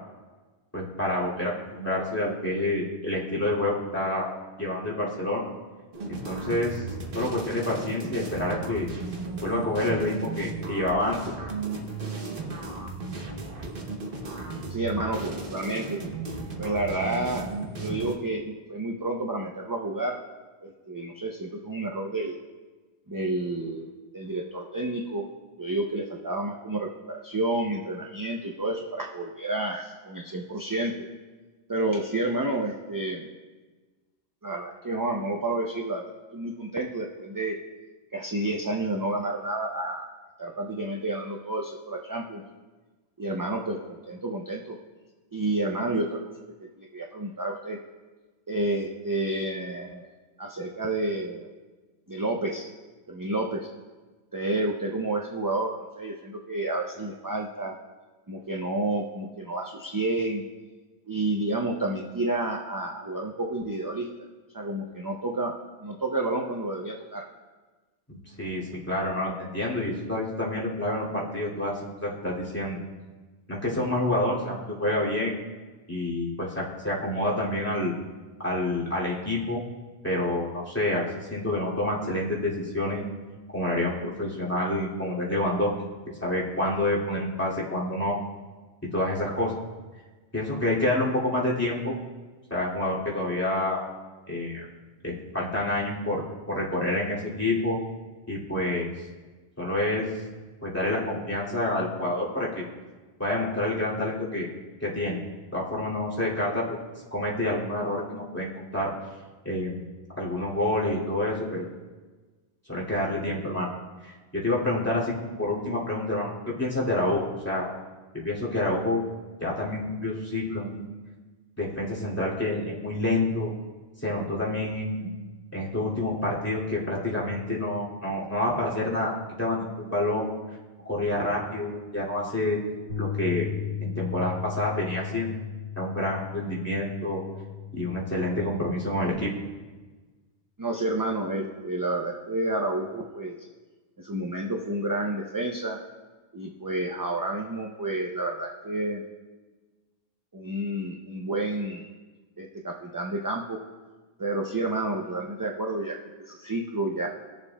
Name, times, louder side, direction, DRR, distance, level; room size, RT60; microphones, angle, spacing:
voice 1, 0.7-4.3 4.6-5.5 6.1-6.8 7.1-8.9 9.4-11.2 68.1-72.8 73.5-75.3 75.9-77.9 78.4-79.6 80.0-83.0 83.5-85.7 86.2-88.2 88.8-89.6 90.3-91.9 92.5-93.8 94.3-94.7 95.0-96.2 96.5-97.8 98.3-98.9 99.6-100.1 100.6-102.7 103.2-104.5 104.8-105.2 105.5-106.8 107.1-108.9 109.4-109.8 110.2-111.7 112.7-113.7 114.0-117.7 118.1-119.0 119.4-120.8 121.6-123.5 124.0-125.1 125.5-130.3 130.8-132.6 133.0-133.5 133.8-135.3 135.8-137.2 137.7-139.3, left 1 dB, 15° left, -5 dB, 2.6 m, -28 dB
sound 1, 5.9-18.2, right 3 dB, 55° right, 1.2 m, -35 dB
voice 2, 14.7-16.0 16.6-17.5 17.8-20.2 20.6-22.4 23.1-23.9 24.1-25.2 25.6-30.9 31.7-33.3 34.4-36.0 36.3-37.6 38.1-40.1 40.4-42.4 43.2-44.8 45.3-46.2 46.8-47.8 48.5-50.1 50.4-51.5 52.1-52.7 53.1-53.7 54.3-57.7 58.3-60.4 61.1-64.1 64.5-67.3 140.6-143.4 144.0-145.8 146.3-149.0 150.3-151.9 152.4-153.6 154.2-157.1, right 2 dB, 25° right, 1 dB, 0.5 m, -30 dB
Bass guitar, 132.9-139.1, left 9 dB, 35° left, 1.1 m, -36 dB
20.0 x 7.0 x 2.3 m, 1.3 s
omnidirectional pair, 1.1 m